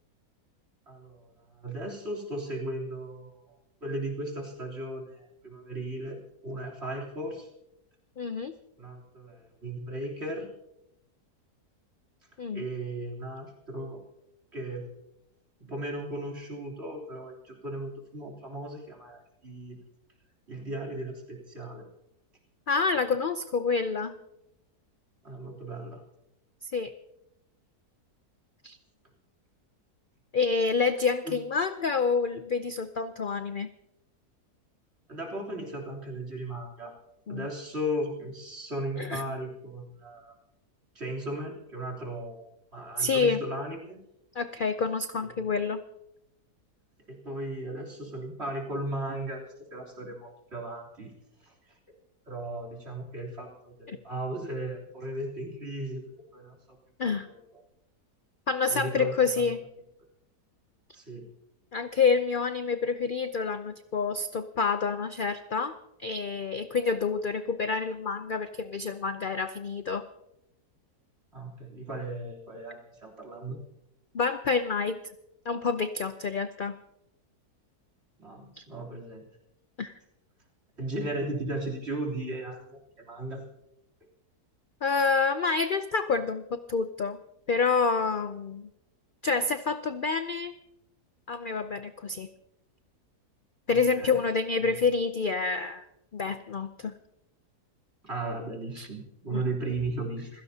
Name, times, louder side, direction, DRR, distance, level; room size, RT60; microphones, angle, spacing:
voice 1, 0.9-3.6 3.8-7.5 8.8-10.5 12.5-14.0 14.5-14.9 15.6-19.8 20.5-21.9 25.2-26.0 31.2-31.4 35.1-37.0 37.3-40.4 41.0-44.0 45.4-45.5 47.1-51.1 51.4-51.8 52.3-56.0 56.3-56.8 57.0-57.4 58.7-59.5 60.9-61.3 71.3-73.6 78.2-79.2 80.8-83.5 93.7-94.2 94.6-94.8 98.0-100.3, right 1 dB, 40° right, 1 dB, 3.7 m, -36 dB
voice 2, 8.2-8.5 12.4-12.7 22.7-24.1 26.7-26.9 28.6-28.8 30.3-33.7 37.3-37.5 39.0-39.2 43.0-43.4 44.4-45.8 53.9-54.0 57.0-57.3 58.5-59.6 61.7-70.0 74.1-75.0 75.5-76.8 78.6-78.7 79.8-79.9 84.8-87.2 87.5-88.7 89.2-90.5 91.3-92.3 93.7-95.9 96.1-96.9 98.8-98.9 99.3-99.4, left 4 dB, 70° left, 9 dB, 0.5 m, -28 dB
26.5 x 16.5 x 2.8 m, 0.85 s
omnidirectional pair, 1.7 m